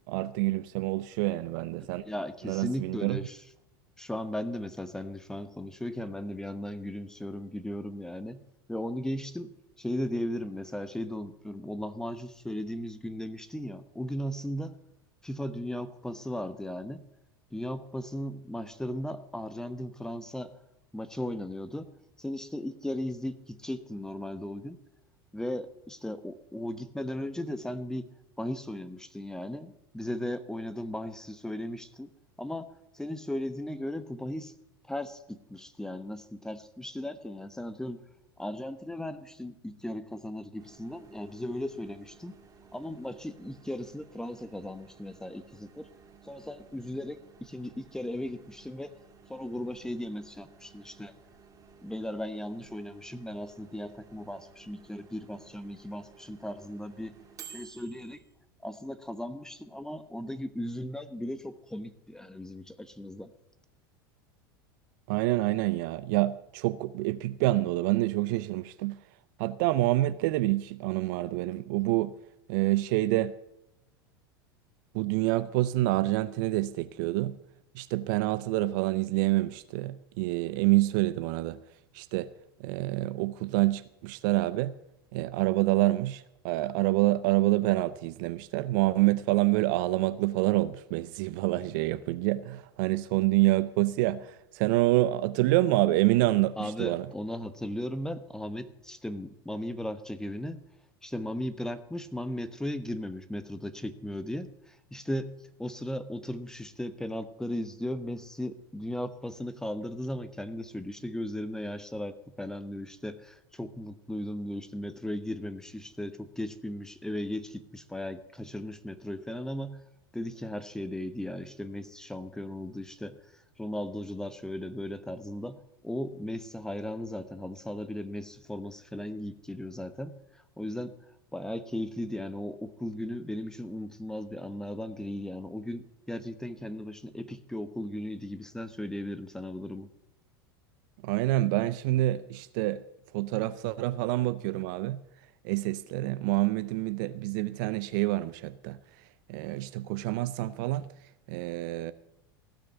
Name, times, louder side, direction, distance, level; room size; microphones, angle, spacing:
voice 1, 0.1-2.0 2.5-3.2 65.1-69.0 69.4-72.1 72.5-73.3 74.9-77.4 77.7-81.6 81.9-82.3 82.6-84.7 85.1-97.1 141.0-142.8 143.1-145.0 145.4-148.8 149.3-150.8 151.3-151.9, right 18 dB, 55° right, 0.5 m, -27 dB
voice 2, 2.0-3.4 4.0-8.4 8.7-14.8 15.2-17.0 17.5-20.5 20.9-21.9 22.2-24.8 25.3-28.1 28.4-32.1 32.4-32.7 32.9-34.5 34.9-38.0 38.4-42.3 42.7-45.9 46.2-48.9 49.3-51.1 51.8-57.1 57.5-58.2 58.6-63.3 96.6-100.7 101.0-105.3 105.6-119.8 120.1-130.2 130.6-131.0 131.3-139.9, left 1 dB, 5° left, 1.0 m, -37 dB
Microwave oven, 40.6-58.4, right 6 dB, 25° right, 2.3 m, -55 dB
15.5 x 6.1 x 8.1 m
figure-of-eight pair, 85°, 12 cm